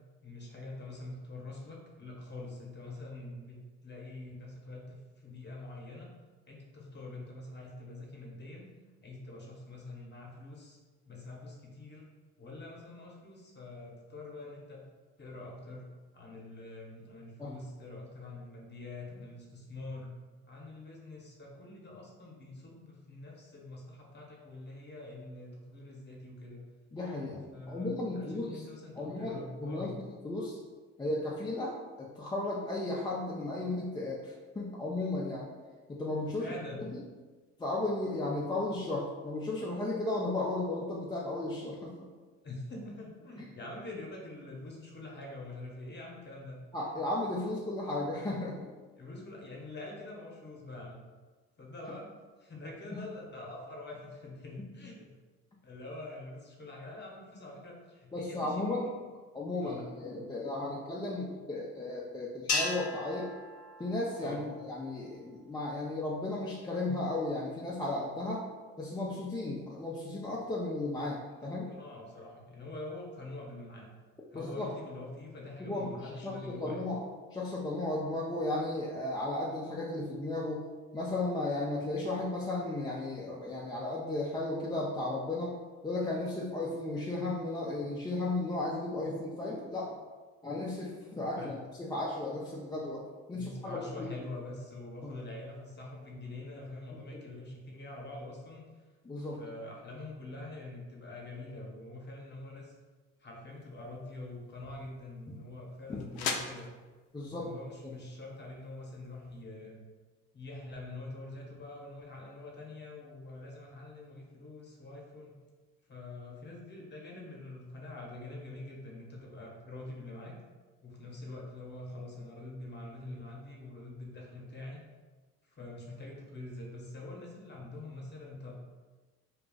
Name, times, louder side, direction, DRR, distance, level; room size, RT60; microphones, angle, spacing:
voice 1, 0.2-6.1 6.5-8.7 9.0-10.8 11.0-12.0 12.4-14.8 15.2-15.9 16.1-20.1 20.4-26.6 27.5-30.0 36.3-36.8 42.4-46.6 48.9-51.0 51.6-52.1 52.4-55.2 55.6-59.0 59.6-59.9 64.2-64.4 71.4-73.9 74.3-76.8 91.3-91.5 93.3-98.6 99.4-102.7 103.2-106.7 107.4-109.8 110.3-115.3 115.9-120.4 120.8-124.8 125.5-128.6, left 2 dB, 30° left, -2 dB, 0.9 m, -45 dB
voice 2, 26.9-28.6 29.0-30.6 31.0-35.5 35.9-36.5 36.8-37.0 37.6-42.1 46.7-48.7 52.9-53.0 58.1-58.9 59.3-63.3 63.8-68.4 68.8-71.7 74.3-74.7 75.6-77.0 77.3-80.6 80.9-85.6 85.8-89.9 90.4-93.0 93.3-93.9 99.0-99.4 107.1-107.5, left 2 dB, 10° left, -4 dB, 0.4 m, -35 dB
Gas-bottle - Clang, 62.5-64.9, left 3 dB, 55° left, 0.8 m, -36 dB
sound 1, 103.5-109.4, left 5 dB, 80° left, 0.5 m, -43 dB
2.3 x 2.3 x 3.7 m, 1.4 s
supercardioid pair, 75°, 35 cm